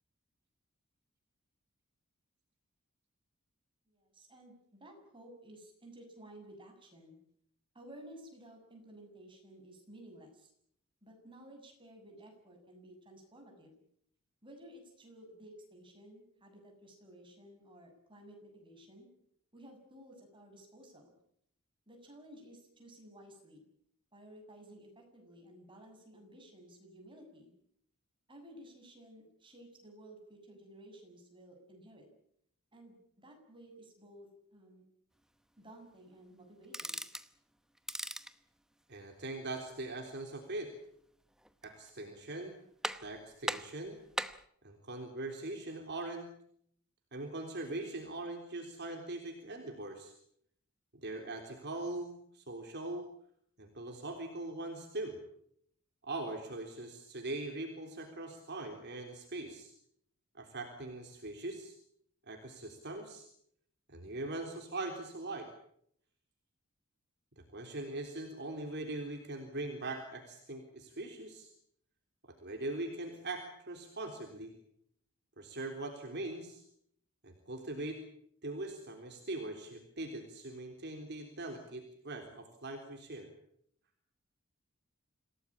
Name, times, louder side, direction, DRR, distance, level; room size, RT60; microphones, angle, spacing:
voice 1, 3.9-7.2 7.7-10.5 11.0-13.8 14.4-19.1 19.5-21.2 21.9-23.7 24.1-27.5 28.3-32.1 32.7-34.8 35.6-37.0, right 1 dB, 25° right, 3 dB, 7.2 m, -55 dB
sound 1, 36.6-37.3 37.8-38.4 41.4-41.9 42.3-42.4 42.8-43.2 43.5-44.4, right 1 dB, 5° right, 0.9 m, -39 dB
voice 2, 38.9-40.7 41.6-42.6 43.0-44.0 44.6-46.3 47.1-50.1 50.9-53.1 53.6-55.2 56.0-59.7 60.4-61.8 62.3-63.3 63.9-65.5 67.4-71.5 72.4-74.5 75.4-76.6 77.2-78.0 78.4-83.3, right 2 dB, 50° right, 3 dB, 3.6 m, -41 dB
27.0 x 17.5 x 8.8 m, 0.70 s
head